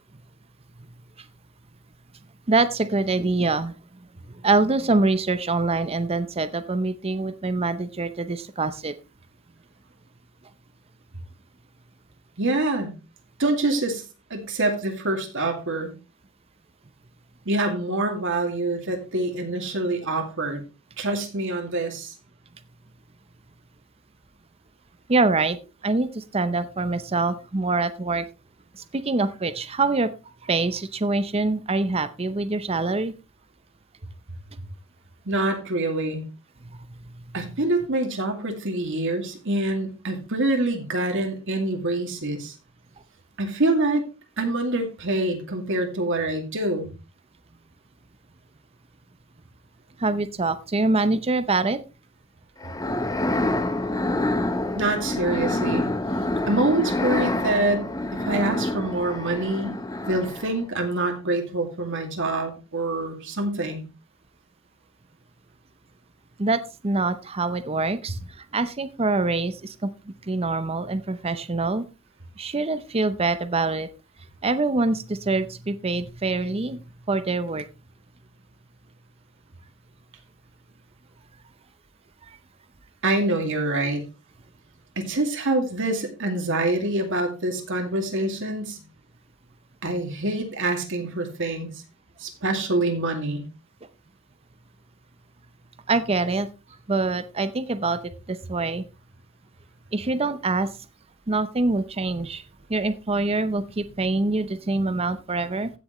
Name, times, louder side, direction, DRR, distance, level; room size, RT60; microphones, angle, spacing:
voice 1, 2.5-3.7 4.4-8.9 25.1-25.6 25.8-28.2 28.9-30.1 30.4-33.1 50.0-51.8 66.4-69.9 70.3-71.8 72.4-73.9 74.4-76.8 77.1-77.6 95.9-96.5 96.9-98.0 98.3-98.8 99.9-100.7 101.3-102.4 102.7-105.7, right 3 dB, 25° right, 12 dB, 0.6 m, -24 dB
voice 2, 12.4-12.9 13.4-14.0 14.3-15.9 17.5-20.6 21.0-22.1 35.3-36.3 37.3-42.5 43.4-44.0 44.4-46.9 54.8-55.9 56.5-59.8 60.1-63.9 83.0-84.0 85.0-88.8 89.8-91.7 92.2-93.4, right 2 dB, 60° right, 4 dB, 2.3 m, -25 dB
Something Big Trying To Escape, 52.6-60.6, left 1 dB, 15° left, 0.9 m, -27 dB
15.5 x 6.9 x 3.1 m, 0.29 s
head